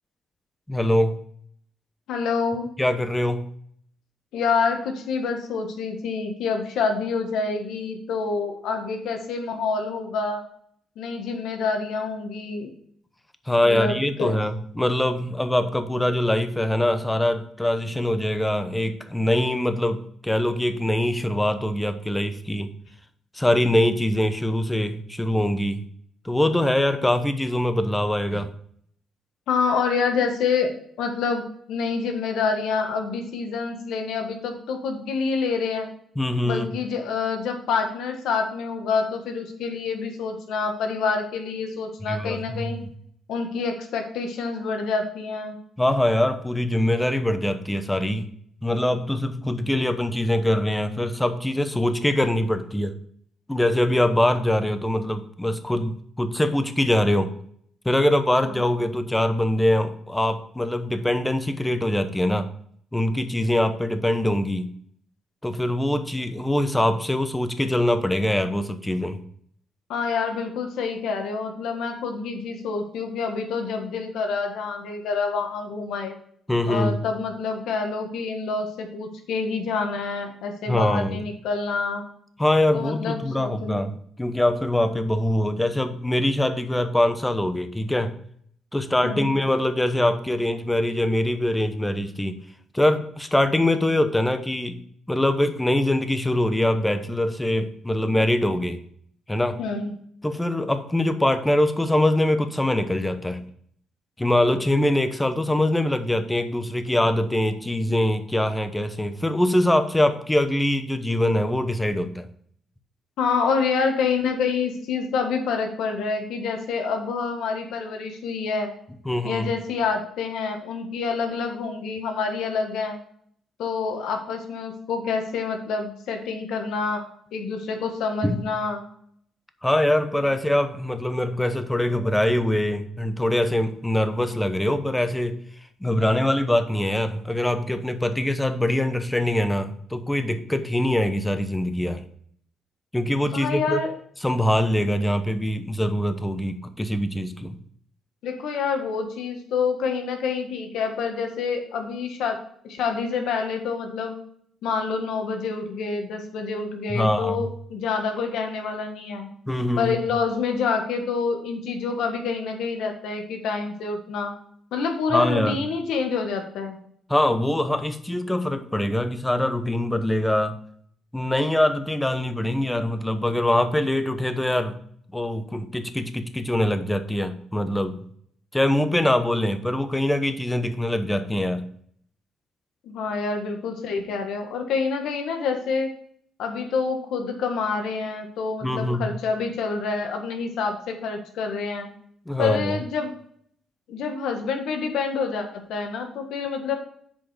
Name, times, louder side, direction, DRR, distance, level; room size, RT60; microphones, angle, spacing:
voice 1, 0.7-1.2 2.8-3.5 13.5-22.7 23.3-25.9 26.2-28.5 36.2-36.7 42.1-42.9 45.8-48.3 48.6-52.9 53.5-57.3 57.8-62.5 62.9-64.7 65.4-69.2 76.5-77.1 80.7-81.2 82.4-88.2 88.7-92.4 92.7-94.8 95.1-98.8 99.3-99.6 100.2-103.4 104.2-112.3 119.0-119.5 128.2-128.4 129.6-135.4 135.8-142.0 142.9-143.8 144.2-147.6 156.9-157.5 159.5-160.0 165.1-165.6 167.1-170.6 171.1-174.8 175.1-178.0 178.5-181.6 188.6-189.1 192.3-192.8, left 1 dB, 10° left, 9 dB, 0.9 m, -23 dB
voice 2, 2.1-2.7 4.3-10.4 11.0-12.7 13.6-14.4 29.5-35.9 36.4-42.8 43.3-45.6 58.4-58.8 69.9-76.1 76.7-82.0 82.7-83.8 89.0-89.3 99.6-99.9 113.2-118.7 119.2-123.0 123.6-128.8 130.1-130.2 143.3-143.9 144.8-144.9 148.2-152.4 152.6-154.1 154.6-159.3 159.8-164.3 164.7-166.8 182.8-185.9 186.4-191.9 192.4-193.1 193.9-196.7, left 5 dB, 80° left, 4 dB, 1.5 m, -27 dB
7.3 x 4.9 x 5.1 m, 0.64 s
cardioid pair, 90°, 0 cm